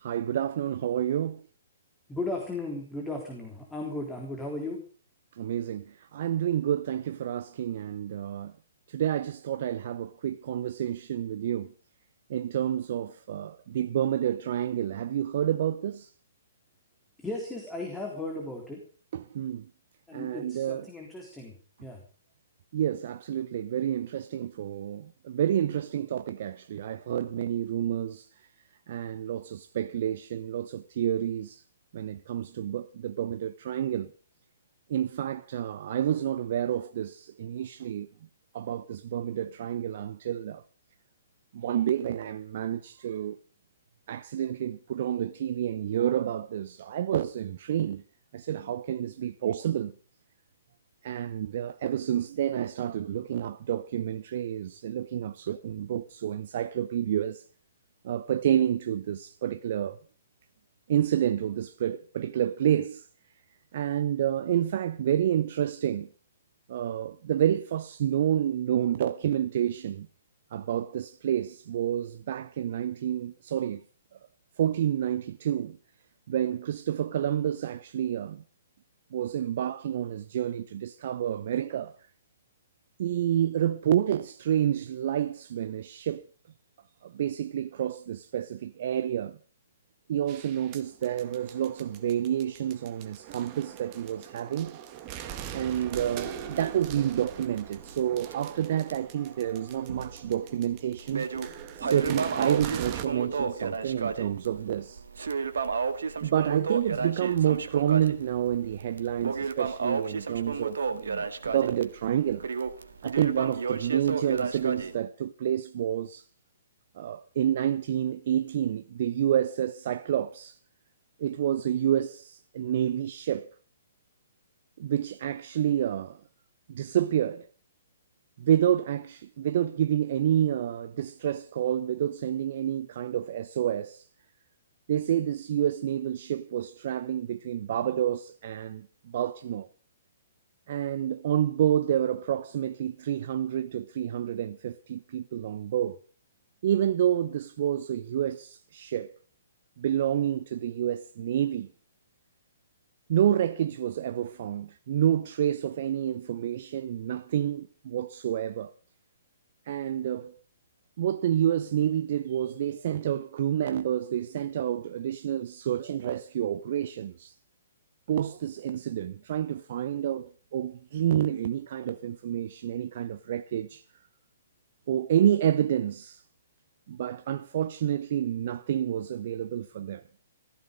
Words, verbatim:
Hi, good afternoon. How are you? Good afternoon. Good afternoon. I'm good. I'm good. How are you? Amazing. I'm doing good. Thank you for asking. And uh, today I just thought I'll have a quick conversation with you in terms of uh, the Bermuda Triangle. Have you heard about this? Yes, yes, I have heard about it, Hmm. and And it's uh, something interesting. Yeah. yes, absolutely. Very interesting for a very interesting topic, actually. I've heard many rumors and lots of speculation, lots of theories when it comes to Bu- the Bermuda Triangle. In fact, uh, I was not aware of this initially about this Bermuda Triangle until uh, one day when I managed to accidentally put on the T V and hear about this. I was intrigued. I said, how can this be possible? And uh, ever since then, I started looking up documentaries, looking up certain books or encyclopedias uh, pertaining to this particular incident or this pr- particular place. And uh, in fact, very interesting. Uh, the very first known known documentation about this place was back in nineteen sorry uh, fourteen ninety-two, when Christopher Columbus actually uh, was embarking on his journey to discover America. He reported strange lights when a ship uh, basically crossed this specific area. He also noticed there was lots of variations on his compass that he was having, and uh, that was being documented. So after that, I think there is not much documentation. 매주 Certain 화요일 밤 pirates also mentioned 아홉 시 something in 삼십 분부터 terms of this, 수요일 밤 아홉 시 but I think 삼십 분부터 it's become 열한 시 more 삼십 prominent 분까지 now in the headlines, 목요일 밤 especially in 아홉 시 terms of 삼십 분부터 uh, 열한 시까지 Bermuda Triangle. 그리고 I think 일요일 one 밤 of the 열 시에서 major incidents 열한 시까지 that took place was uh, in nineteen eighteen, the U S S Cyclops. It was a U S Navy ship which actually uh, disappeared without act- without giving any uh, distress call, without sending any kind of S O S. They say this U S naval ship was traveling between Barbados and Baltimore, and on board there were approximately three hundred to three hundred fifty people on board. Even though this was a U S ship belonging to the U S Navy, no wreckage was ever found, no trace of any information, nothing whatsoever. And uh, what the U S Navy did was they sent out crew members, they sent out additional search and rescue operations post this incident, trying to find out or glean any kind of information, any kind of wreckage, or any evidence. But unfortunately, nothing was available for them.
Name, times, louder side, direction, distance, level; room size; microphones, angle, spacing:
voice 1, 0.0-1.4 5.3-8.5 8.9-11.7 12.3-16.1 19.1-19.7 20.1-20.9 22.7-28.3 28.9-31.6 31.9-34.1 34.9-38.1 38.5-40.6 41.5-43.4 44.1-48.0 48.3-49.9 51.0-57.4 58.0-60.0 60.9-63.1 63.7-66.1 66.7-70.1 70.5-73.8 74.6-75.8 76.3-78.4 79.1-81.9 83.0-86.3 87.0-89.4 90.1-94.8 95.5-101.3 101.8-105.0 106.2-112.5 113.0-116.3 117.0-120.6 121.2-123.5 124.8-126.2 126.7-127.5 128.4-134.1 134.9-139.7 140.7-146.0 146.6-149.1 149.8-151.7 153.1-158.7 159.7-160.3 161.0-167.3 168.1-173.8 174.9-176.2 176.9-180.0, right 10 dB, 55° right, 0.6 m, -29 dB
voice 2, 2.1-4.8 17.2-18.8 20.1-21.5 21.8-22.0, left 2 dB, 10° left, 3.6 m, -36 dB
sound 1, 90.3-103.1, right 10 dB, 30° right, 1.8 m, -42 dB
Crackle, 95.4-98.1 98.3-98.4 98.9-99.0 99.7-100.3 100.7-114.9, right 5 dB, 70° right, 1.8 m, -32 dB
15.5 x 14.5 x 5.3 m
figure-of-eight pair, 130°, 0 cm